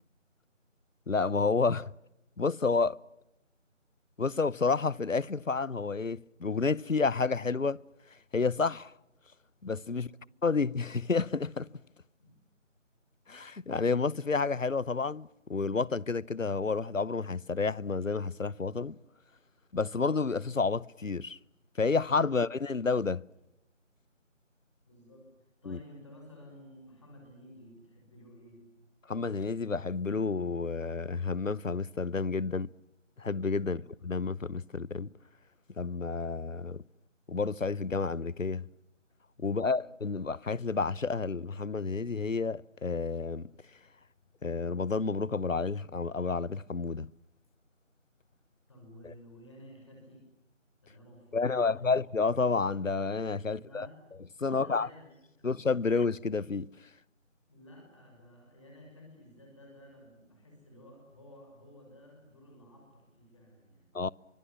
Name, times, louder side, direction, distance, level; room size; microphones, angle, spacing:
voice 1, 1.1-1.9 2.4-3.0 4.2-7.8 8.3-8.9 9.6-10.1 10.4-11.7 13.3-19.0 19.7-21.4 21.8-23.3 25.7-25.8 29.1-32.7 33.2-35.1 35.8-36.8 37.3-38.6 39.4-43.5 44.4-47.1 49.0-49.1 51.3-53.9 54.4-54.9 55.4-56.7 63.9-64.1, left 4 dB, 80° left, 0.9 m, -30 dB
voice 2, 9.9-10.3 12.2-12.4 24.9-28.6 39.6-39.8 48.7-50.3 50.8-51.9 53.4-54.0 54.4-55.5 57.5-63.9, equal, 25° left, 6.8 m, -54 dB
29.0 x 25.0 x 7.4 m
figure-of-eight pair, 170°, 38 cm